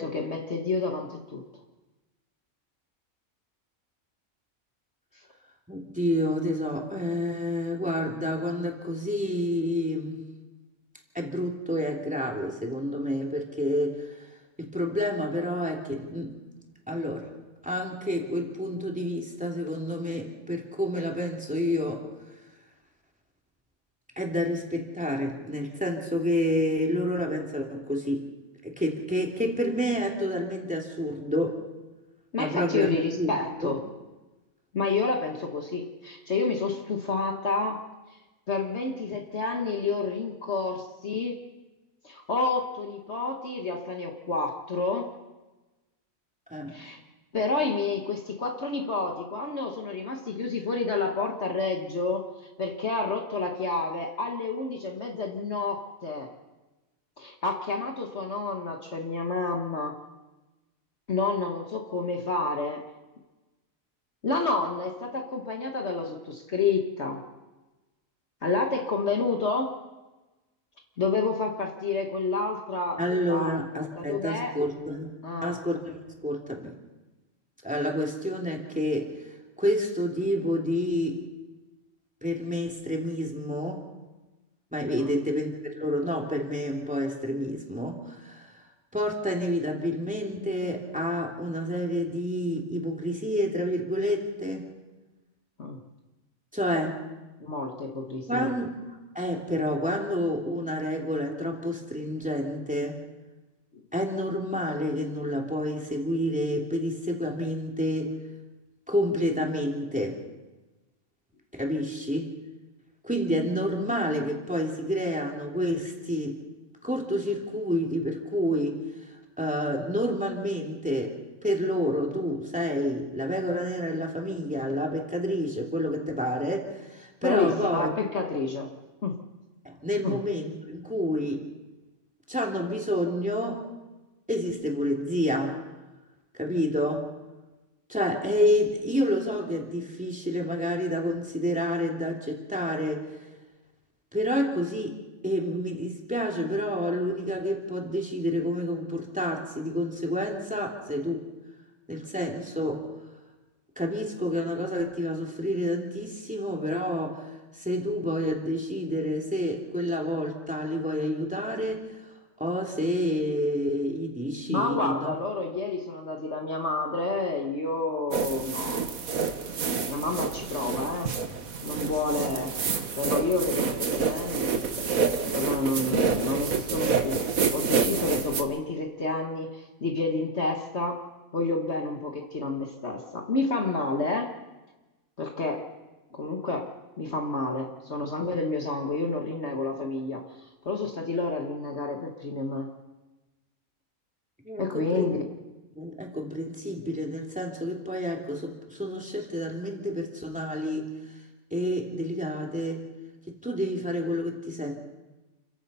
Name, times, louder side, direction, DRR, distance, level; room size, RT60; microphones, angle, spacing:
voice 1, 0.0-1.4 32.3-33.9 34.7-37.8 38.5-41.4 42.0-45.1 46.7-47.0 47.3-52.3 52.6-56.3 57.2-60.0 61.1-62.8 64.2-67.2 68.4-69.8 71.0-73.0 73.3-73.5 74.0-74.6 75.2-75.6 85.0-85.1 95.6-95.8 97.4-98.5 127.2-128.7 129.0-129.2 130.0-130.2 164.5-168.8 169.9-171.1 171.6-172.5 173.0-174.9 175.2-177.2 177.5-181.0 181.3-184.4 185.2-185.7 186.1-186.7 187.0-190.2 190.7-192.7 194.6-195.2, left 3 dB, 50° left, 3 dB, 1.8 m, -29 dB
voice 2, 5.7-10.2 11.1-14.3 14.6-16.4 16.9-17.3 17.6-22.1 24.2-28.3 28.6-31.6 32.4-32.9 33.2-33.3 33.6-33.8 46.5-46.8 73.0-75.1 75.4-76.8 77.6-81.2 82.2-83.9 84.7-88.6 88.9-94.7 96.5-97.0 98.3-98.7 99.1-103.0 103.9-108.1 108.9-110.2 111.5-112.3 113.0-116.4 116.8-118.8 119.1-127.9 129.6-131.5 132.3-133.6 134.3-135.6 136.4-137.1 137.9-143.2 144.1-151.3 151.9-152.8 153.8-161.8 162.4-165.1 172.3-172.5 194.4-195.1 195.7-200.9 201.5-202.9 203.3-204.8, equal, 5° right, 0 dB, 3.1 m, -29 dB
sound 1, 168.1-178.4, right 5 dB, 75° right, 1.8 m, -28 dB
29.5 x 15.5 x 5.7 m, 1.1 s
omnidirectional pair, 1.5 m